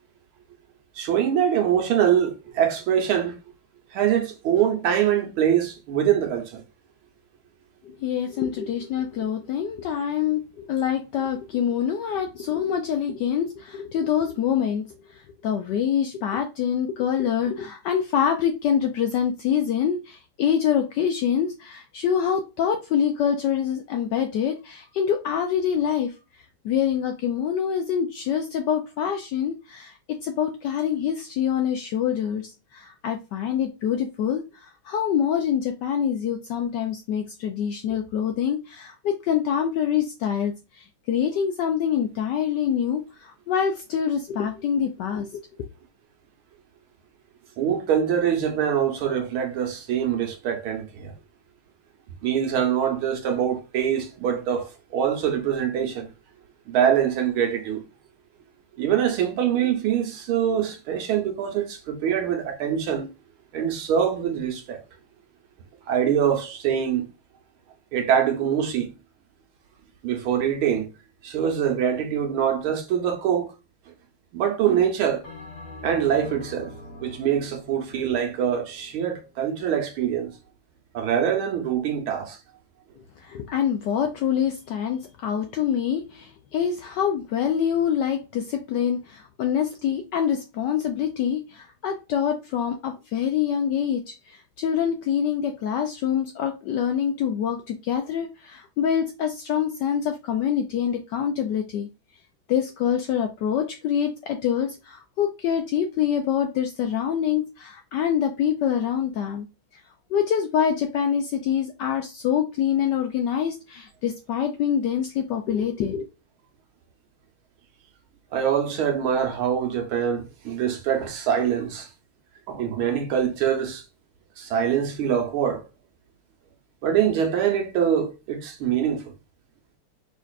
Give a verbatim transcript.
showing that emotional expression has its own time and place within the culture. Yes, in traditional clothing, time like the kimono had so much elegance to those moments. The waist pattern, color, and fabric can represent season, age, or occasions, show how thoughtfully culture is embedded into everyday life. Wearing a kimono isn't just about fashion, it's about carrying history on your shoulders. I find it beautiful how modern Japanese youth sometimes makes traditional clothing with contemporary styles, creating something entirely new while still respecting the past. Food culture in Japan also reflects the same respect and care. Meals are not just about taste but of also representation, balance, and gratitude. Even a simple meal feels uh, special because it's prepared with attention and served with respect. Idea of saying "etadikumushi" before eating shows the gratitude not just to the cook but to nature and life itself, which makes the food feel like a shared cultural experience rather than routine task. And what truly stands out to me is how well you like discipline, honesty, and responsibility are taught from a very young age. Children cleaning their classrooms or learning to work together builds a strong sense of community and accountability. This cultural approach creates adults who care deeply about their surroundings and the people around them, which is why Japanese cities are so clean and organized despite being densely populated. I also admire how Japan respects silence. In many cultures, silence feel awkward, but in Japan, it uh, it's meaningful.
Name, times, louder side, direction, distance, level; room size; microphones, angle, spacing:
voice 1, 1.0-3.4 3.9-6.6 47.6-51.1 52.2-56.1 56.7-57.8 58.8-63.1 63.5-64.8 65.9-67.1 67.9-68.9 70.0-70.9 71.2-73.5 74.3-75.3 75.8-76.7 77.0-80.3 80.9-82.4 118.3-121.9 122.5-123.8 124.4-125.6 126.8-129.1, right 9 dB, 80° right, 1.6 m, -24 dB
voice 2, 7.8-26.1 26.6-45.4 83.2-101.9 102.5-109.5 110.1-116.1, left 8 dB, 75° left, 1.0 m, -25 dB
Bell, 75.2-79.8, left 1 dB, 60° left, 3.2 m, -44 dB
5.1 x 3.9 x 2.4 m
omnidirectional pair, 2.4 m